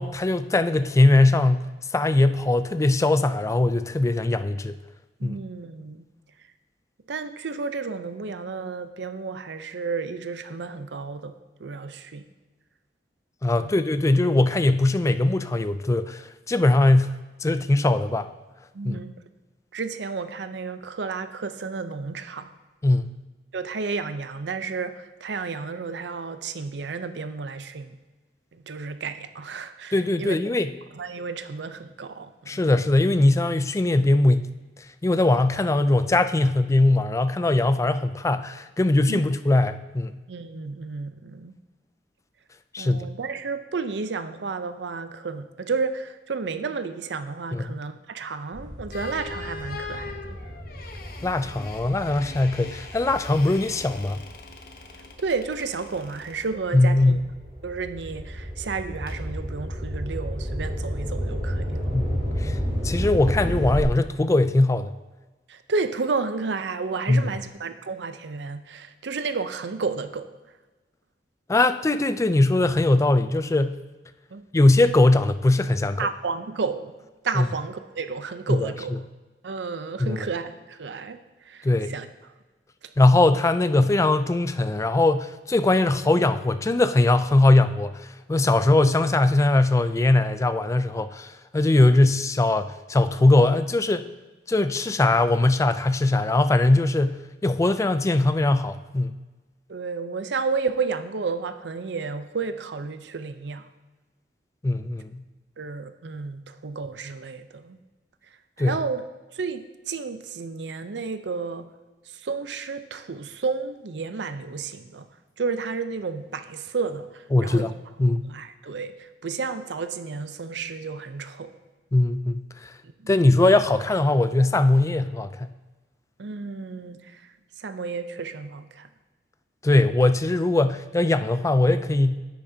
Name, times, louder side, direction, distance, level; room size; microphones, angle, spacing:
voice 1, 0.0-1.7 1.9-4.8 5.2-5.4 13.4-18.3 18.8-19.0 22.8-23.2 29.9-30.7 32.5-34.5 35.0-40.2 42.7-43.1 47.5-47.8 51.2-54.2 56.7-57.2 61.9-62.6 62.8-64.9 67.1-67.3 71.5-73.8 74.5-76.1 77.4-77.5 78.5-79.0 80.0-80.3 81.6-81.9 83.0-94.1 94.5-99.2 104.6-105.2 108.6-108.8 117.3-117.7 118.0-118.3 121.9-122.7 123.1-125.5 129.6-132.1, left 2 dB, 20° left, 0.3 m, -21 dB
voice 2, 5.2-6.0 7.1-11.3 11.6-12.2 13.6-13.7 18.7-19.1 19.7-22.5 23.5-28.0 28.5-30.3 30.9-32.6 39.1-39.2 40.3-41.5 42.8-50.4 55.2-57.2 57.6-61.8 65.5-70.2 74.3-74.4 76.0-76.9 77.2-79.0 79.4-81.2 81.4-82.1 99.7-103.7 105.6-107.8 108.6-109.0 109.3-111.7 112.1-115.1 115.4-117.7 118.3-121.5 122.8-123.1 126.2-127.3 127.6-128.9, right 4 dB, 80° right, 0.6 m, -32 dB
sound 1, 48.5-55.3 55.9-63.8, equal, 30° right, 3.0 m, -31 dB
sound 2, 48.9-56.5 59.1-59.3, left 4 dB, 60° left, 1.0 m, -41 dB
10.5 x 8.5 x 2.7 m
head